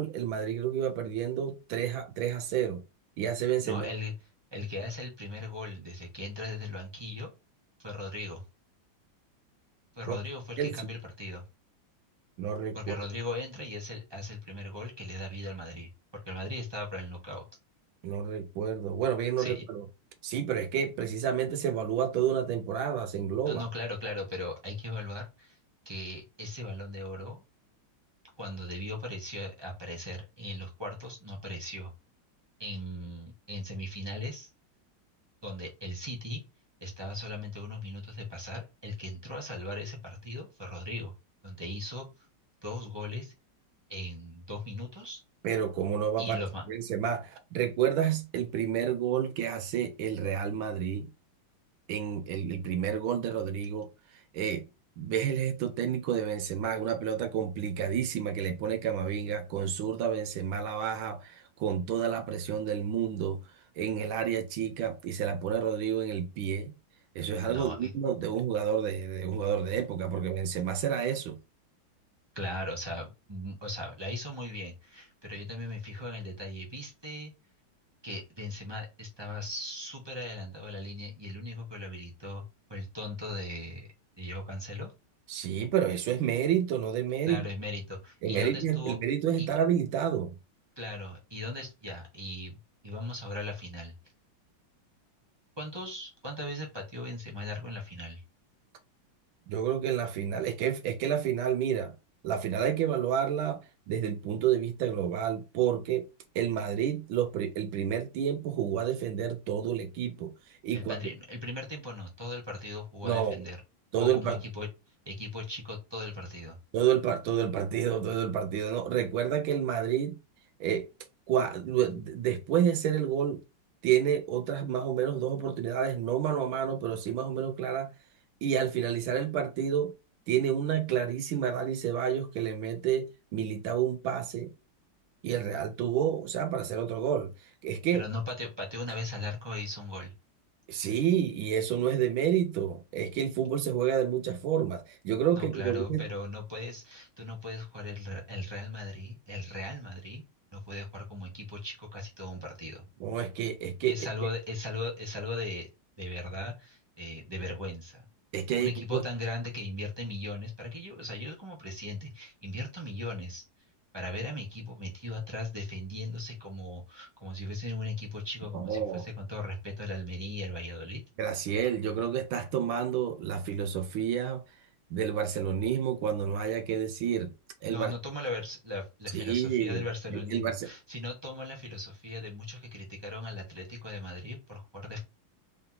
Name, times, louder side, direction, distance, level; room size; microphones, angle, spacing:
voice 1, 0.0-2.8 3.2-3.9 10.1-10.2 10.6-10.9 12.4-13.0 18.0-19.9 20.2-23.6 45.4-51.1 51.9-53.9 54.3-54.7 55.0-63.4 63.8-66.7 67.1-71.4 85.3-87.4 88.2-90.3 99.5-101.9 102.2-103.6 103.9-106.1 106.3-110.3 110.6-111.0 113.0-113.4 113.9-114.4 116.7-120.2 120.6-120.9 121.3-123.4 123.8-127.9 128.4-129.9 130.3-134.5 135.2-138.1 140.7-146.0 153.0-154.0 158.3-159.0 168.5-169.0 171.2-174.4 174.9-177.3 177.6-177.9 179.1-179.8 180.1-180.7, right 9 dB, 85° right, 1.5 m, -30 dB
voice 2, 3.6-4.1 4.5-7.3 7.8-8.4 9.9-11.4 12.7-17.5 19.4-19.6 23.5-25.6 25.8-27.4 28.4-31.9 32.6-34.5 35.4-36.4 36.8-41.1 41.4-42.1 42.6-43.3 43.9-45.2 46.2-46.7 67.5-67.9 72.3-77.3 78.0-82.4 82.7-83.9 84.2-84.9 87.3-89.0 89.4-89.5 90.8-92.6 92.8-93.9 95.6-98.2 110.7-113.6 113.9-114.7 115.1-116.6 137.9-140.1 145.3-150.2 150.5-152.8 153.9-155.7 156.0-158.1 158.6-163.4 163.9-171.0 177.7-185.0, left 2 dB, 25° right, 0.6 m, -38 dB
3.6 x 2.9 x 3.8 m
omnidirectional pair, 2.2 m